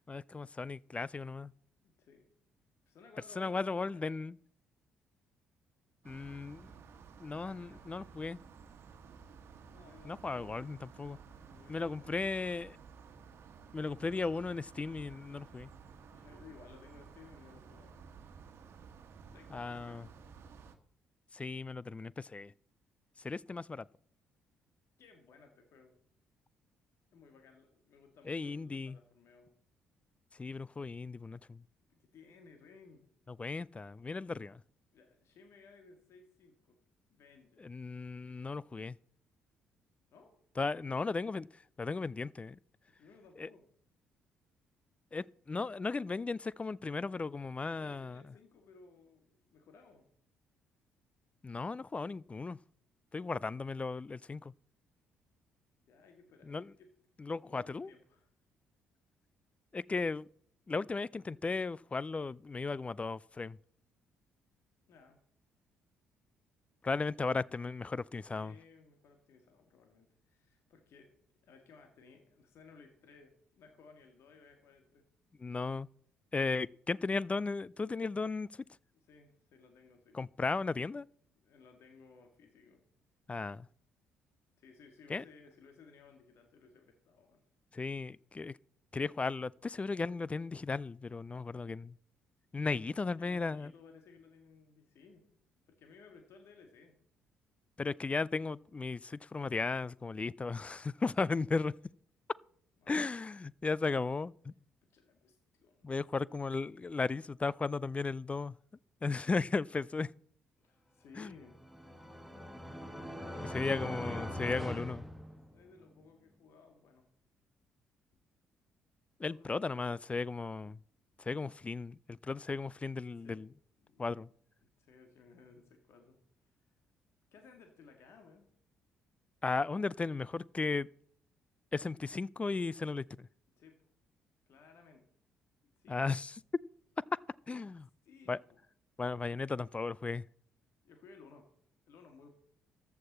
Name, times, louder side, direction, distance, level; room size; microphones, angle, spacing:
voice 1, 0.1-1.5 3.4-4.3 6.1-6.7 7.2-8.4 10.0-11.2 11.7-12.8 13.7-15.7 19.5-20.0 21.3-22.5 23.2-23.9 28.3-29.0 30.4-31.6 33.4-34.6 37.6-39.0 40.6-41.5 41.8-42.6 43.4-43.5 45.1-48.2 51.4-52.6 53.1-54.5 56.5-56.7 57.2-57.9 59.7-60.3 60.7-63.6 66.8-68.5 75.4-75.9 76.3-78.7 80.1-81.1 83.3-83.7 85.1-85.2 87.7-88.5 88.9-91.9 92.5-93.7 97.8-101.7 102.9-104.5 105.8-108.6 109.0-110.1 111.2-111.3 113.5-115.0 119.2-120.8 121.2-123.5 124.0-124.3 129.4-130.9 131.7-133.0 135.9-136.3 137.1-137.2 137.5-137.9 138.3-138.4 139.0-140.2, left 4 dB, 25° left, 0.4 m, -36 dB
voice 2, 1.8-2.3 2.9-4.3 7.4-8.0 9.6-10.6 11.4-12.3 13.1-13.3 16.0-18.2 19.3-20.2 25.0-25.9 27.1-29.5 31.9-33.0 34.9-36.8 37.1-37.7 40.1-41.1 43.0-43.6 47.8-50.1 55.9-56.9 57.4-58.3 64.9-65.2 68.3-71.1 71.4-75.0 79.0-80.2 81.4-82.8 84.6-87.4 93.2-95.2 95.7-96.9 102.8-103.2 104.9-105.9 110.6-111.5 111.9-112.5 113.2-114.8 115.3-117.1 119.2-120.3 123.2-123.5 123.8-124.3 124.6-126.2 127.3-128.5 133.6-133.8 134.5-135.0 135.8-136.1 138.0-138.6 140.8-141.4 141.9-142.3, left 4 dB, 60° left, 2.1 m, -59 dB
sound 1, 6.0-20.7, right 6 dB, 55° right, 1.4 m, -54 dB
sound 2, 111.3-115.9, equal, ahead, 1.6 m, -42 dB
14.0 x 9.5 x 4.2 m
hypercardioid pair, 45°, 5 cm